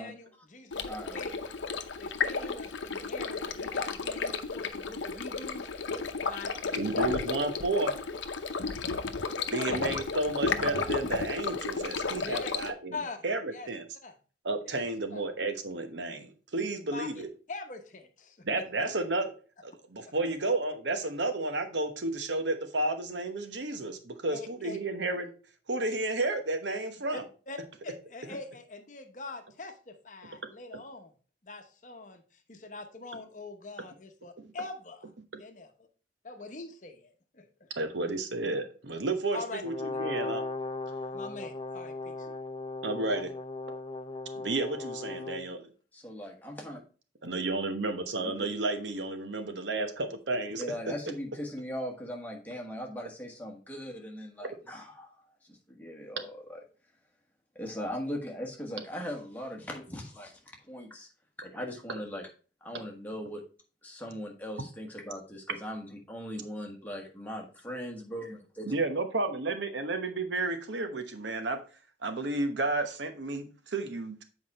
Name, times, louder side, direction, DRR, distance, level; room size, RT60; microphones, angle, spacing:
voice 1, 0.0-1.4 2.0-6.0 6.3-7.2 9.5-9.8 12.2-12.6 12.9-13.2 13.5-13.7 14.0-14.2 14.6-14.9 15.1-15.2 16.9-17.2 17.5-18.9 20.1-20.2 24.3-24.8 27.1-27.2 27.5-27.6 27.8-31.1 31.4-35.1 35.4-35.9 36.2-37.7 39.3-39.6 39.9-40.0 41.1-42.3, left 3 dB, 40° left, 6 dB, 0.9 m, -43 dB
Stream, 0.7-12.7, left 4 dB, 90° left, 0.7 m, -33 dB
voice 2, 0.8-1.2 45.9-46.8 48.2-48.5 50.6-55.1 55.5-56.6 57.5-60.4 60.7-61.1 61.4-62.3 62.6-63.4 63.8-68.7, equal, 10° left, 1 dB, 1.3 m, -39 dB
voice 3, 6.7-8.0 9.5-13.0 13.2-13.8 14.4-17.3 18.4-19.3 19.6-25.3 25.7-27.2 37.8-40.4 42.8-43.3 44.4-45.7 47.2-50.7 68.6-71.6 72.0-74.2, right 2 dB, 80° right, 8 dB, 1.0 m, -32 dB
Brass instrument, 39.6-45.5, left 3 dB, 25° left, 0.5 m, -37 dB
7.7 x 4.8 x 4.1 m, 0.37 s
head